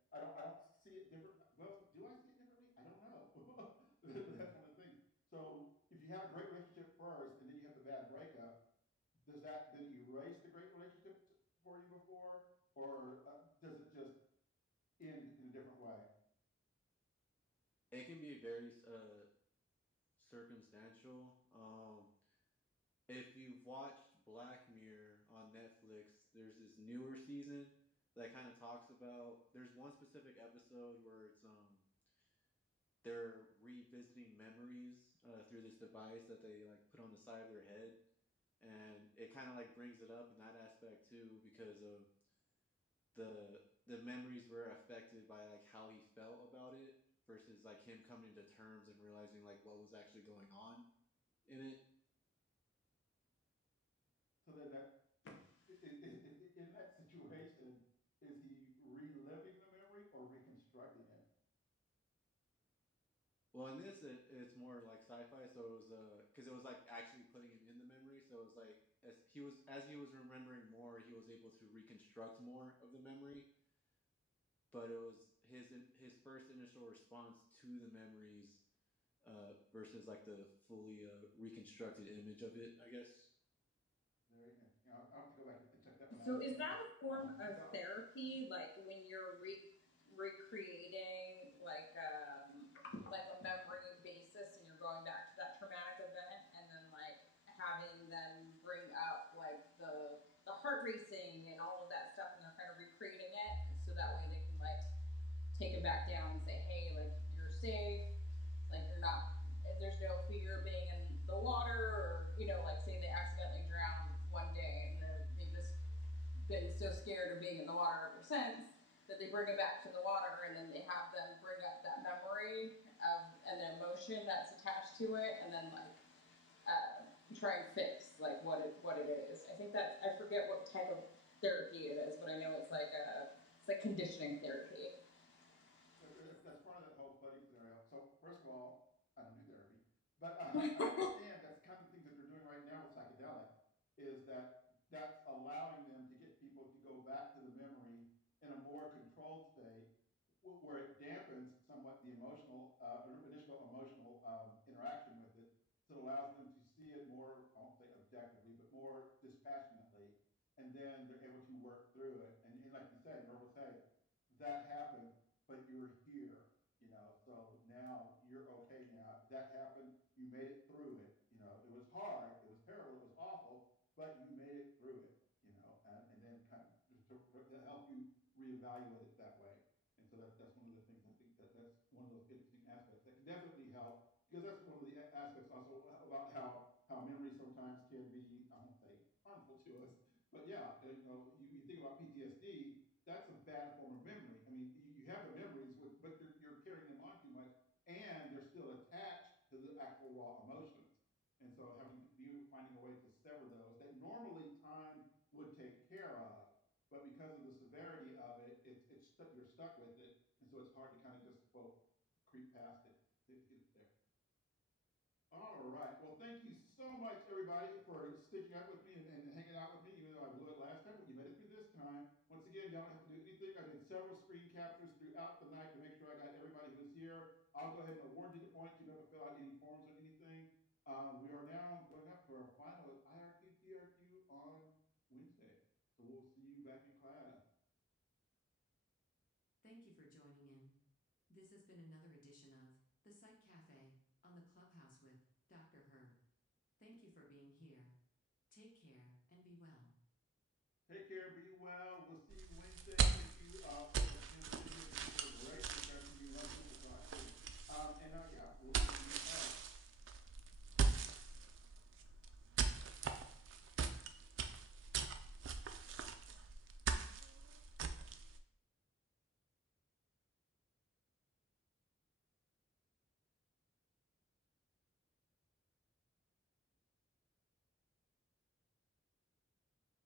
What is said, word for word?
I don't, I don't see it different. Well, do I see it differently? I don't know. That kind of thing. So if you have a great relationship first and then you have the bad breakup, does that then erase the great relationship for you before, or uh, does it just end in a different way? It can be very uh, circumstantial. Um, if you've watched Black Mirror on Netflix, there's this newer season that kind of talks about, there's one specific episode where it's um they're revisiting memories uh, through this device that they like put on the side of their head, and it kind of like brings it up in that aspect too, because of the the memories were affected by like how he felt about it versus like him coming to terms and realizing like what was actually going on in it. So then that in, in, in that situation, is he reliving the memory or reconstructing it? Well, in this, it, it's more like sci-fi, so it was, because uh, it was like actually putting him in the memory, so it was like, as he was as he was remembering more, he was able to reconstruct more of the memory, but it was his his first initial response to the memories uh, versus like the fully uh, reconstructed image of it, I guess. There you go. Yeah, I'll, I'll have to go back and check that one out. So is that a form of therapy, like when you're re- recreating like um, like a memory basis and you're going back to that traumatic event and then like having them bring up like the the heart racing and all of that stuff and they're kind of recreating it so that way they can like take it back down and say, hey, like you're safe, like you're not, there's no fear of being in the water, or you know, like say they accidentally drowned one day and they've just been so scared of being in the water ever since that they bring it back to the water and then they have them bring up that memory of and the emotion that's attached to it and then like uh, try and fix like what it what it is. I think that I forget what type of therapy it is, but I know it's like a it's like conditioning therapy. That's part of that whole buddy scenario. So first of all, I don't do therapy, but uh, I understand that's kind of things that they're doing right now with psychedelic. Is that that's allowing them to get people to go back to the memory in a more controlled state where it dampens somewhat the emotional, uh, initial emotional um, interaction with it, so it allows them to see it more, I won't say objectively, but more dispassionately, and then they're able to work through it. And, and like you said, Merle said, that happened, but you're here, you know, so now you're okay now. That happened, you made it through it, you know, it was hard, it was terrible, it was awful, but you made it through it, you know, and, and then kind of to, to help you reevaluate it that way. And so that, that's one of the things, I think that that's one of those interesting aspects that can definitely help, because that's one of the aspects also about how, how memory sometimes can be, I won't say harmful to us, but yeah, you know, you, you think about P T S D, that's a bad form of memory. I mean, you, you have the memories, with, but you're, you're carrying them on too much, and they're still attached to the actual raw emotions. And so having you finding a way to sever those that normally time would take care of, but because of the severity of it, it's it's stuck, you're stuck with it, and so it's hard to kind of just well creep past it to get it there. All right. Well, thank you so much, everybody, for sticking up with me and, and hanging out with me, even though I blew it last time, but you made it through this time. Once again, y'all don't have to do anything. I did several screen captures throughout the night to make sure I got everybody who was here. I'll go ahead and award you the points. You don't have to fill out any forms or anything. Um, we are now going up for our final I R Q T R Q on Wednesday. So we'll see you back in class. Thank you for joining in. This has been another edition of The Psych Cafe on the Clubhouse with Doctor Herb. Thank you for being here. Take care and be well. Take care, be well. We'll see you Wednesday. Thank you. Uh, great. Um, and uh, yeah, we'll see you in class.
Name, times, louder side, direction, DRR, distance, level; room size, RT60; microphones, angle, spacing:
voice 1, 0.1-0.6 0.8-4.9 5.3-8.5 9.3-11.1 11.6-12.4 12.8-14.1 15.0-16.1 54.5-54.9 55.7-57.8 58.2-61.2 84.3-86.7 87.1-87.8 136.0-138.7 139.2-139.8 140.2-143.5 144.0-144.5 144.9-148.1 148.4-149.9 150.4-155.5 155.9-156.5 156.8-160.1 160.6-163.8 164.4-165.1 165.5-166.4 166.8-169.9 170.2-173.6 174.0-175.1 175.4-178.1 178.3-179.6 180.1-181.7 181.9-183.9 184.3-186.6 186.9-189.0 189.2-189.9 190.3-192.7 193.1-197.5 197.9-199.2 199.5-200.8 201.4-203.0 203.2-205.0 205.3-206.5 206.9-210.1 210.5-211.7 212.3-212.7 213.3-213.9 215.3-222.0 222.3-227.3 227.5-230.5 230.9-234.7 235.1-235.5 236.0-237.4 239.6-240.7 241.3-242.7 243.0-243.9 244.2-245.2 245.5-246.1 246.8-247.9 248.5-249.9 250.9-257.3 257.7-259.5, left 1 dB, 45° left, -1 dB, 1.0 m, -54 dB
voice 2, 17.9-19.3 20.2-22.1 23.1-27.7 28.2-31.8 33.0-37.9 38.6-42.1 43.1-43.6 43.9-46.9 47.3-50.8 51.5-51.8 63.5-68.8 69.0-73.4 74.7-78.6 79.2-83.3, equal, 10° left, -2 dB, 0.4 m, -55 dB
voice 3, 86.2-89.6 90.1-97.1 97.5-100.2 100.5-104.8 105.5-108.0 108.7-116.1 116.3-136.0 140.5-141.1, left 2 dB, 60° left, 1 dB, 0.6 m, -45 dB
sound 1, 103.5-117.0, left 1 dB, 25° right, 1.2 m, -44 dB
sound 2, 252.3-268.4, right 5 dB, 70° right, 0.3 m, -42 dB
5.1 x 2.3 x 3.6 m, 0.64 s
head